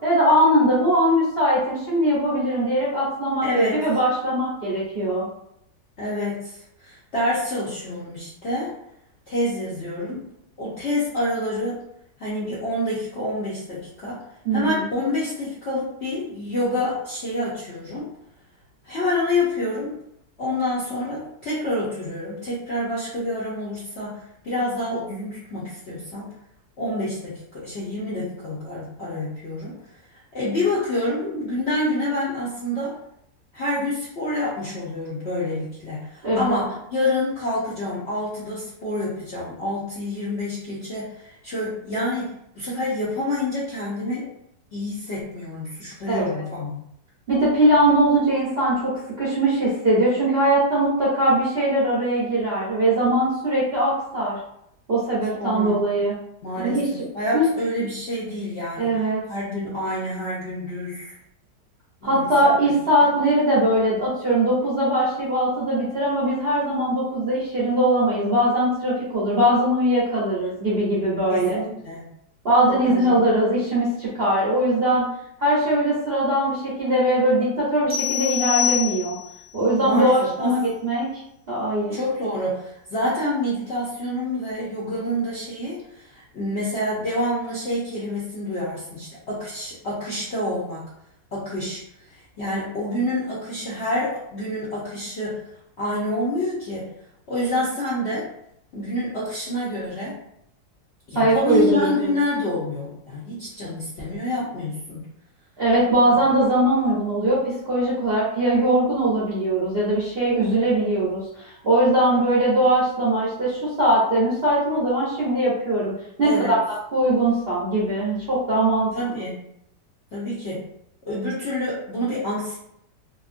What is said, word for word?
Evet, anında bu an müsaitim, şimdi yapabilirim diyerek atlamak gerekiyor ve Evet, başlamak gerekiyor. evet. Ders çalışıyorum işte. Tez yazıyorum. O tez araları hani bir on dakika, on beş dakika. Hı Hemen hı. on beş dakikalık bir yoga şeyi açıyorum. Hemen onu yapıyorum. Ondan sonra tekrar oturuyorum. Tekrar başka bir aram olursa, biraz daha uzun tutmak istiyorsam on beş dakika, şey yirmi dakikalık ara, ara yapıyorum. E, bir bakıyorum günden güne ben aslında her gün spor yapmış oluyorum böylelikle. Evet. Ama yarın kalkacağım, altıda spor yapacağım, altıyı yirmi beş geçe şöyle, yani bu sefer yapamayınca kendimi iyi hissetmiyorum, suçluyorum Evet. falan. Bir de planlı olunca insan çok sıkışmış hissediyor. Çünkü hayatta mutlaka bir şeyler araya girer ve zaman sürekli aksar o sebepten Sorma. dolayı. Yani iş, Maalesef. Hayat öyle bir şey değil yani. Her evet. gün aynı, her gün düz. Hatta Maalesef iş öyle bir şey. saatleri de böyle, atıyorum dokuzda başlayıp altıda biter ama biz her zaman dokuzda iş yerinde olamayız. Bazen trafik olur, bazen uyuyakalırız gibi gibi böyle. Kesinlikle. Bazen Çok izin doğru. alırız, işimiz çıkar. O yüzden her şey öyle sıradan bir şekilde ve böyle diktatör bir şekilde ilerlemiyor. O yüzden Maalesef. doğaçlama As gitmek daha iyi. Çok doğru. Zaten meditasyonun ve yoganın da şeyi, mesela devamlı şey kelimesini duyarsın işte, akış, akışta olmak, akış. Yani o günün akışı, her günün akışı aynı olmuyor ki. O yüzden sen de günün akışına göre, Ayak yapamayacağın uyduruyorsun. günler de oluyor. Yani hiç canın istemiyor, yapmıyorsun. Evet, bazen de zaman uygun oluyor. Psikolojik olarak ya yorgun olabiliyoruz ya da bir şeye üzülebiliyoruz. O yüzden böyle doğaçlama, işte şu saatte müsaitim, o zaman şimdi yapıyorum. Ne kadar Evet, da uygunsam gibi, çok daha mantıklı. tabii, tabii ki. Öbür türlü bunu bir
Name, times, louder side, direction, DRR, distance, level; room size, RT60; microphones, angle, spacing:
voice 1, 0.0-5.2 14.4-14.9 36.2-36.6 46.1-46.2 47.3-54.4 54.9-56.1 56.6-56.9 57.3-57.4 58.8-59.2 62.0-71.6 72.4-75.1 75.4-79.2 79.5-81.2 81.5-81.9 101.1-102.1 105.6-115.9 116.2-116.6 116.9-118.9, right 1 dB, 55° right, -8 dB, 0.7 m, -21 dB
voice 2, 3.4-3.8 6.0-8.7 9.3-10.2 10.6-11.8 12.2-14.2 14.5-18.1 18.8-20.0 20.4-26.3 26.8-29.8 30.1-32.9 33.5-44.3 44.7-46.8 55.3-55.8 56.4-58.9 59.3-61.2 62.0-62.3 71.3-72.1 72.7-73.2 79.8-80.5 81.9-90.9 91.3-91.8 92.1-95.4 95.8-96.8 97.3-98.3 98.7-100.1 101.1-105.0 106.0-106.2 116.2-116.5 118.9-119.4 120.1-120.6 121.0-122.6, left 1 dB, 60° left, -8 dB, 0.7 m, -27 dB
sound 1, 77.9-79.4, left 12 dB, 10° left, 0.8 m, -25 dB
2.8 x 2.5 x 2.5 m, 0.76 s
omnidirectional pair, 1.9 m